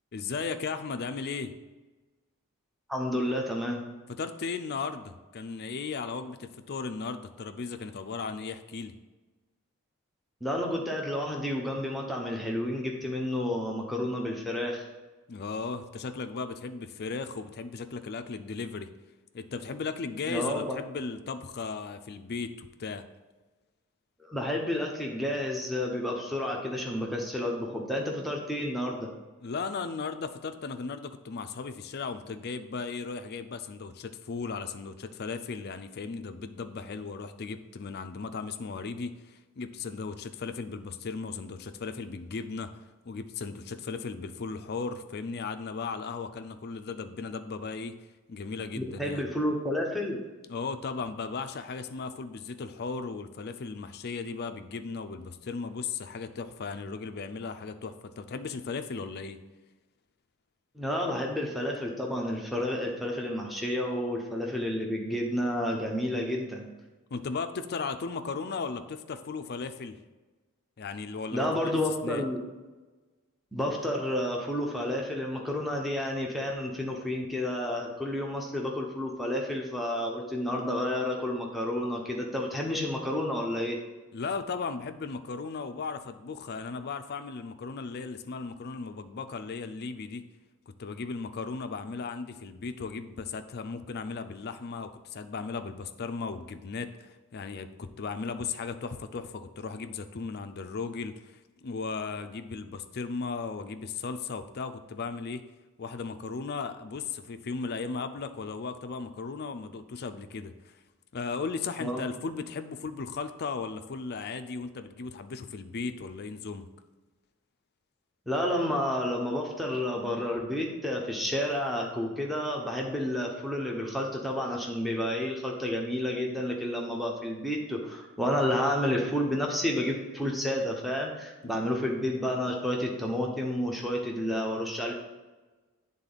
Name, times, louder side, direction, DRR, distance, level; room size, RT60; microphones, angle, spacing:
voice 1, 0.1-1.5 4.1-8.9 15.3-18.9 19.3-23.0 29.4-42.8 43.1-47.9 48.3-49.3 50.5-59.4 67.1-70.0 70.8-72.2 84.1-90.2 90.7-105.4 105.8-110.8 111.1-116.7 131.4-131.6, left 4 dB, 45° left, 10 dB, 0.4 m, -36 dB
voice 2, 2.9-3.8 10.4-14.8 20.3-20.8 24.2-29.1 48.7-50.2 60.7-66.7 71.3-72.4 73.5-83.8 111.8-112.0 118.3-134.9, left 1 dB, ahead, -1 dB, 0.8 m, -30 dB
9.0 x 3.7 x 4.0 m, 1.2 s
head